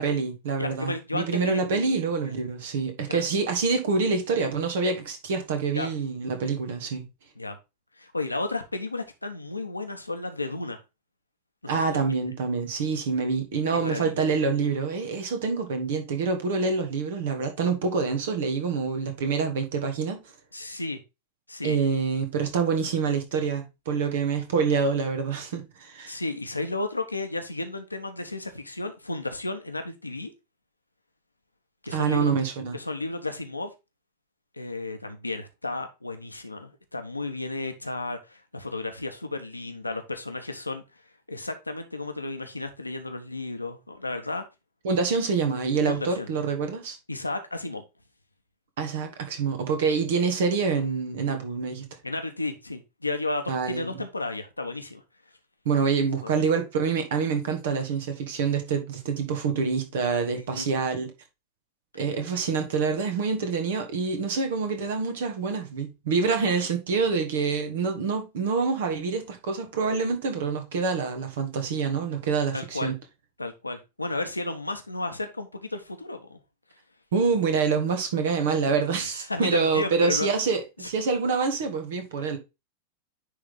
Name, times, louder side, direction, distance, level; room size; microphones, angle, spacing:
voice 1, 0.0-7.0 11.7-20.2 21.6-26.2 31.9-32.7 44.8-47.0 48.8-51.9 53.5-53.9 55.6-61.1 61.9-72.9 77.1-82.4, right 5 dB, 55° right, 1.7 m, -26 dB
voice 2, 0.6-1.9 3.1-3.2 5.7-5.9 7.4-7.6 8.0-10.8 11.6-11.8 13.7-14.2 20.5-21.0 21.5-21.8 26.1-30.3 31.8-32.3 32.7-33.7 34.6-40.8 41.3-44.4 45.9-46.3 47.1-47.8 52.0-55.0 56.2-56.4 60.3-60.6 72.5-72.9 73.4-76.4 79.0-80.3 80.8-80.9, left 2 dB, 85° left, 1.2 m, -33 dB
9.8 x 3.9 x 3.8 m
figure-of-eight pair, 90°, 0 cm